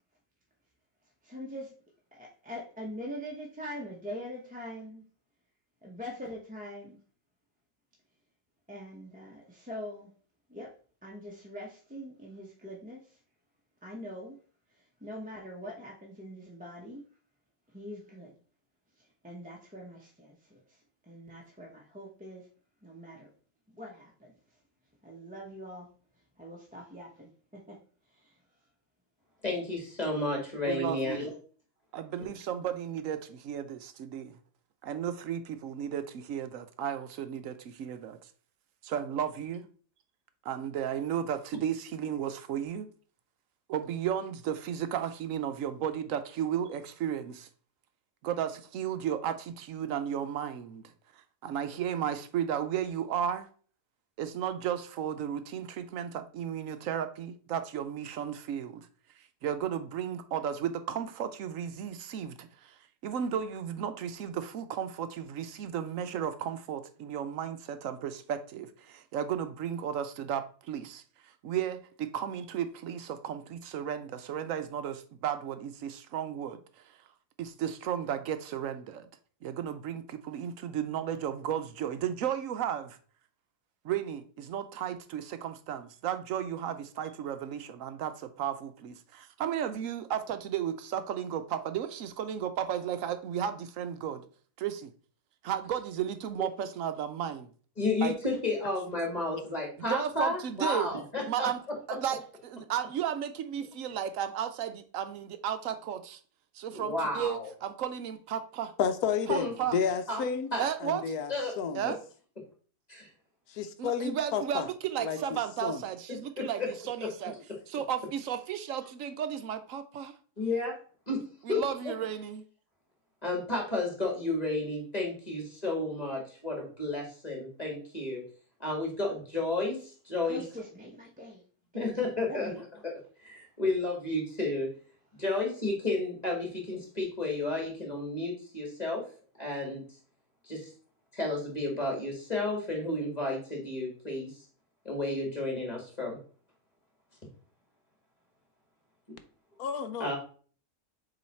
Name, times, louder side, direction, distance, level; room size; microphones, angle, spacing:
voice 1, 1.2-1.7 2.1-5.0 5.8-7.0 8.7-10.1 10.5-10.7 11.0-13.2 13.8-14.4 15.0-17.0 17.7-18.3 19.2-20.8 21.1-22.4 22.8-23.3 23.7-24.3 25.0-25.9 26.4-27.8 28.1-28.4 130.2-131.4 131.7-132.6, equal, 5° right, 0.7 m, -43 dB
voice 2, 29.4-31.3 97.8-101.5 106.7-107.5 109.3-109.5 110.1-110.2 110.5-110.7 111.3-111.5 112.9-113.1 116.4-116.7 120.4-120.7 121.1-121.2 121.5-121.6 123.2-128.2 128.6-130.4 131.7-132.5 133.2-134.7 135.2-139.0 139.4-139.8 140.4-140.7 141.1-144.3 144.9-146.2 150.0-150.2, left 2 dB, 25° left, 1.9 m, -32 dB
voice 3, 30.7-31.3 31.9-34.4 34.8-38.2 38.8-39.7 40.4-42.9 43.7-47.5 48.2-53.5 54.2-58.9 59.2-77.0 77.4-79.1 79.4-83.0 83.8-94.2 94.6-94.9 95.4-97.5 98.0-98.1 99.9-100.9 101.3-101.6 101.9-106.2 106.5-108.7 109.3-109.8 110.6-111.0 111.7-112.0 113.8-117.3 117.7-120.2 121.4-122.4, right 9 dB, 65° right, 0.9 m, -34 dB
voice 4, 108.8-110.5 110.8-111.9 113.5-114.7 115.0-115.8 149.6-150.1, left 6 dB, 70° left, 1.1 m, -31 dB
7.2 x 3.1 x 4.2 m
omnidirectional pair, 1.7 m